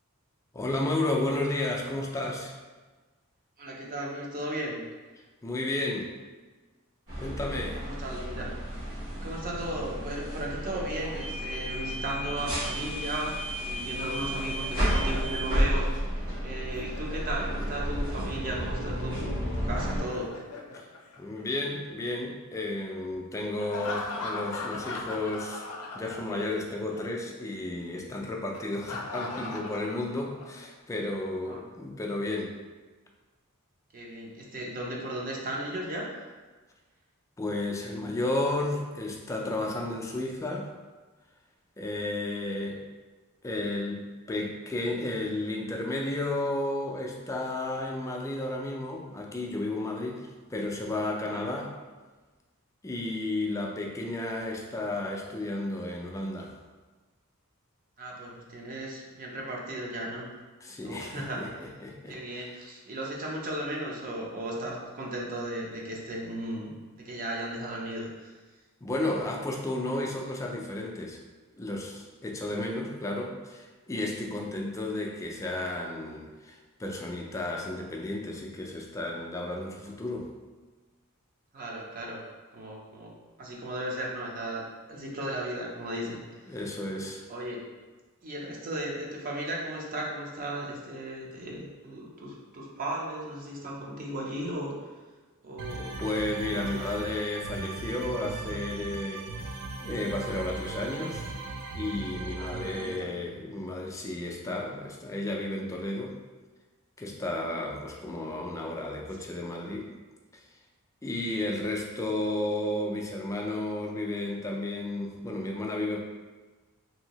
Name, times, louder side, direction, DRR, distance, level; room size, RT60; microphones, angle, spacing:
voice 1, 0.5-2.5 5.4-6.1 7.2-7.8 20.7-20.8 21.2-25.6 25.9-32.5 37.4-40.7 41.8-42.8 43.4-51.7 52.8-56.5 60.6-62.4 68.8-71.2 71.6-80.3 86.0-86.1 86.5-87.2 96.0-99.5 99.8-101.3 101.7-106.1 107.0-109.9 110.3-110.4 111.0-116.0, left 2 dB, 15° left, -1 dB, 0.3 m, -33 dB
voice 2, 3.6-4.8 7.8-8.5 8.9-16.1 16.4-20.3 31.4-31.6 33.9-36.1 51.2-51.4 58.0-60.2 60.8-61.4 62.1-68.3 72.5-72.6 81.5-82.2 82.5-83.1 83.4-84.6 84.9-86.6 86.9-87.6 88.2-94.9 95.4-96.0 96.5-96.9 102.4-103.1, right 1 dB, 40° right, -2 dB, 0.5 m, -36 dB
sound 1, 7.1-20.0, equal, 65° right, 1.1 m, -32 dB
Laughter, 14.0-18.1 19.7-21.9 23.6-26.6 26.9-27.1 28.5-30.7, left 3 dB, 75° left, 0.4 m, -40 dB
sound 2, 95.6-103.0, right 2 dB, 90° right, 0.4 m, -38 dB
2.7 x 2.7 x 2.9 m, 1.3 s
head